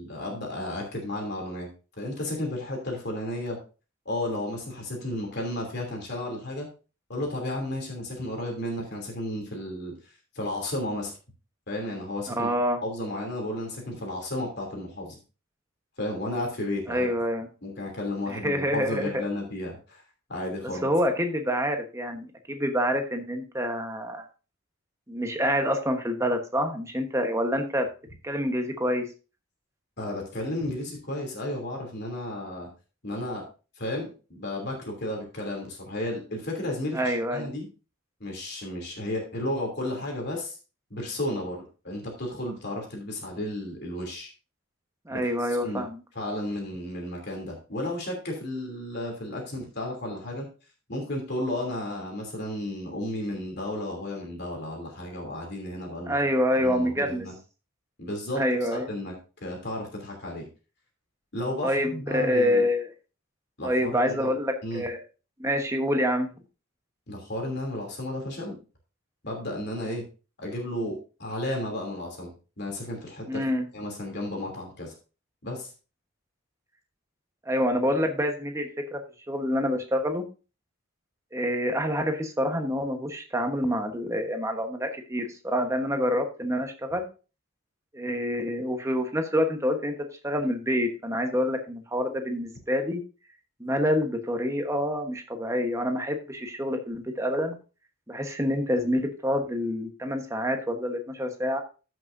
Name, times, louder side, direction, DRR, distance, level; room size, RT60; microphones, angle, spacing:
voice 1, 0.0-1.7 2.0-3.6 4.0-6.7 7.1-9.9 10.3-11.1 11.7-12.5 12.8-15.2 16.0-17.1 17.6-20.0 20.3-20.9 30.0-32.7 33.0-33.4 33.8-37.7 38.2-40.6 40.9-44.3 45.1-45.8 46.1-50.5 50.9-56.1 56.6-57.3 58.0-58.4 58.7-59.1 59.4-60.5 61.3-62.6 63.6-64.3 64.6-64.8 67.1-68.6 69.2-70.0 70.4-72.3 72.6-73.4 73.7-74.9 75.4-75.7, left 1 dB, 50° left, 1 dB, 2.9 m, -33 dB
voice 2, 12.4-12.8 16.9-17.5 18.3-19.2 20.8-24.2 25.1-27.9 28.2-29.1 36.9-37.5 45.0-46.0 56.1-57.3 58.3-58.9 61.6-62.9 63.6-65.0 65.4-66.3 73.3-73.7 77.4-79.0 79.3-80.2 81.3-87.1 87.9-89.9 90.2-93.0 93.6-97.6 98.1-101.6, equal, 15° right, 5 dB, 1.1 m, -27 dB
15.0 x 6.2 x 2.6 m, 0.34 s
head